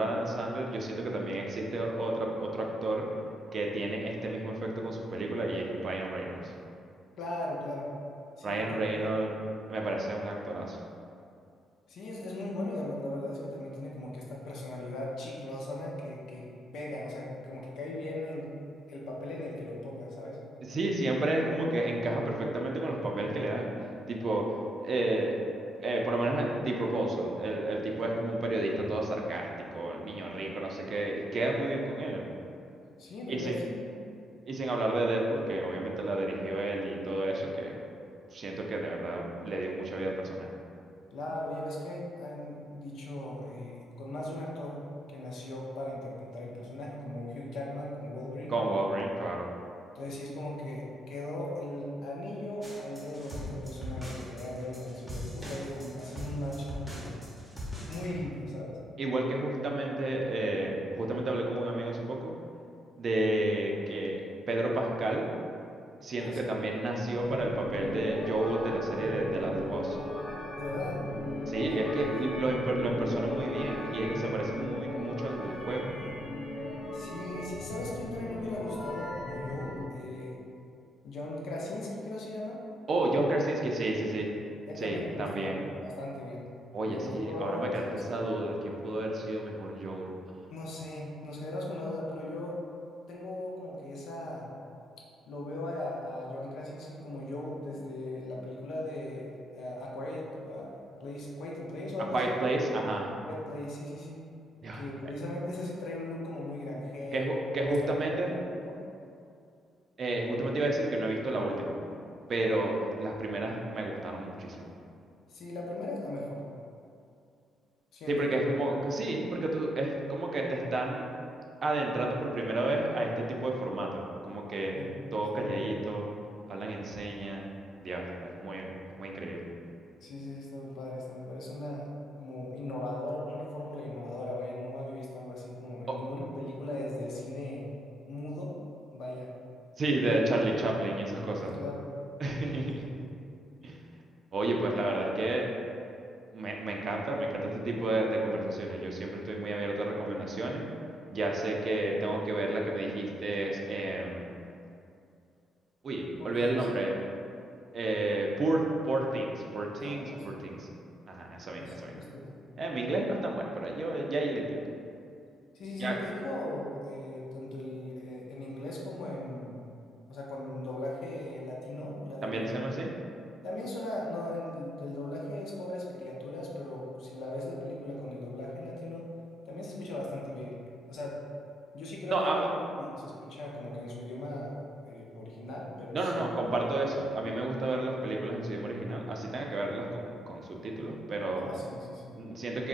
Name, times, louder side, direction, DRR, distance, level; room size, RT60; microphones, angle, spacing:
voice 1, 0.0-3.1 3.5-6.5 8.4-9.3 9.7-10.8 20.7-23.7 24.1-24.5 24.8-25.3 25.8-32.2 33.3-33.6 34.5-37.8 38.3-40.5 48.5-49.5 59.0-62.3 63.0-64.2 64.5-65.2 66.0-70.0 71.5-75.9 82.9-84.3 84.8-85.6 86.7-87.8 88.1-90.1 102.1-103.1 104.6-104.8 107.1-108.3 110.0-111.8 112.3-114.7 118.1-121.0 121.6-124.8 125.1-126.1 126.5-127.5 127.8-129.5 135.9-136.0 139.8-141.5 142.2-142.8 143.6-143.7 144.3-145.5 146.3-150.7 151.1-154.3 155.8-156.9 157.7-160.6 161.1-161.9 162.6-164.6 165.8-166.0 172.2-172.9 182.1-182.4 185.9-191.5 192.2-192.7, right 1 dB, 50° right, 0 dB, 0.4 m, -31 dB
voice 2, 7.2-7.9 8.4-9.1 11.9-16.5 16.7-18.5 18.9-20.4 33.0-33.9 41.1-44.8 45.1-48.6 49.9-57.1 57.9-58.8 66.2-66.4 70.5-71.1 71.8-72.3 76.9-80.4 81.0-82.6 84.7-86.4 86.8-88.0 90.5-92.5 93.1-94.5 95.3-102.3 103.2-104.2 104.7-107.8 108.2-108.8 115.3-116.4 117.9-118.4 124.7-125.0 125.3-125.7 130.0-131.9 132.2-137.7 138.1-138.6 138.9-139.3 141.4-141.9 142.6-143.1 156.2-156.5 159.8-160.5 161.6-162.4 165.5-169.6 170.1-172.7 173.4-179.1 179.5-180.6 180.9-181.2 181.7-186.3 191.4-192.2, left 1 dB, 75° left, -2 dB, 0.5 m, -38 dB
sound 1, 52.6-58.1, left 1 dB, ahead, 0.8 m, -41 dB
sound 2, 67.1-79.9, left 1 dB, 15° left, 0.5 m, -37 dB
3.6 x 2.0 x 2.5 m, 2.4 s
cardioid pair, 90°, 0 cm